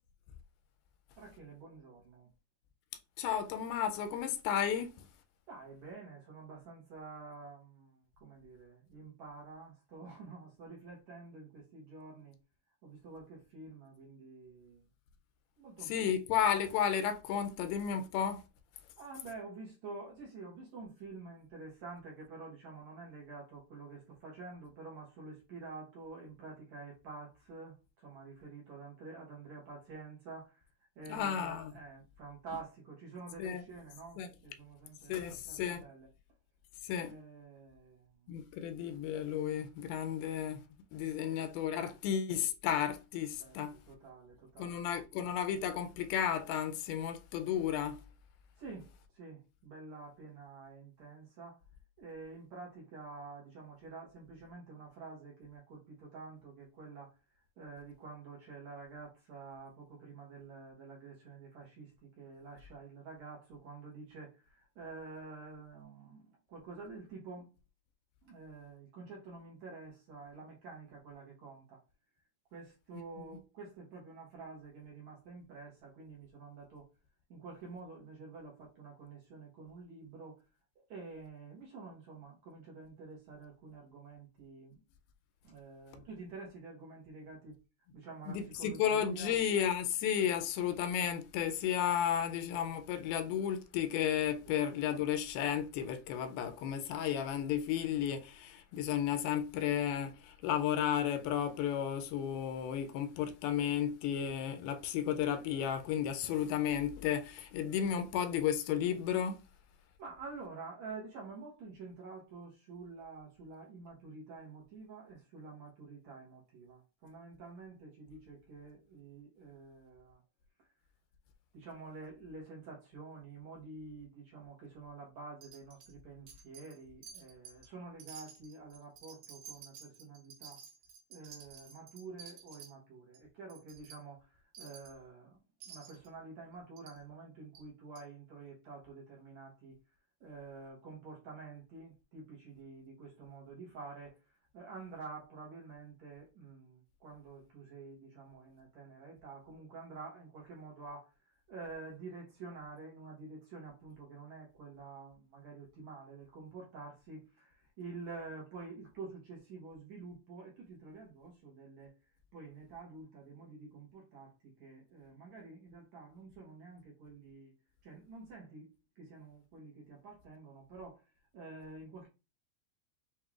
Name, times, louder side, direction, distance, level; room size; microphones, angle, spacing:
voice 1, 1.2-2.3 5.5-12.4 12.8-14.9 15.6-16.2 19.0-30.7 31.0-36.1 36.9-38.3 41.3-41.5 41.8-42.0 43.4-44.8 48.6-51.6 52.0-57.2 57.6-67.5 68.2-71.8 72.5-76.9 77.3-80.4 80.8-84.8 85.4-87.6 87.9-89.4 94.4-94.6 110.0-120.2 120.6-120.7 121.5-130.6 131.1-135.4 135.7-139.8 140.2-161.9 162.3-167.5 167.8-168.7 169.0-171.0 171.3-172.1, right 4 dB, 65° right, 2.0 m, -49 dB
voice 2, 3.2-4.9 15.8-18.4 31.1-31.7 32.5-32.6 33.4-33.6 34.2-34.3 35.1-35.8 36.8-37.1 38.3-40.6 40.9-43.8 44.6-48.0 72.9-73.3 88.2-109.4, left 9 dB, 85° left, 2.4 m, -33 dB
Wind chime, 125.4-125.9 126.3-126.8 127.0-127.7 128.0-132.7 133.1-133.2 133.5-134.0 134.5-134.9 135.6-136.1 136.8-137.0 137.5-137.6 138.0-138.1, right 7 dB, 80° right, 3.1 m, -52 dB
7.2 x 2.7 x 2.4 m
omnidirectional pair, 4.3 m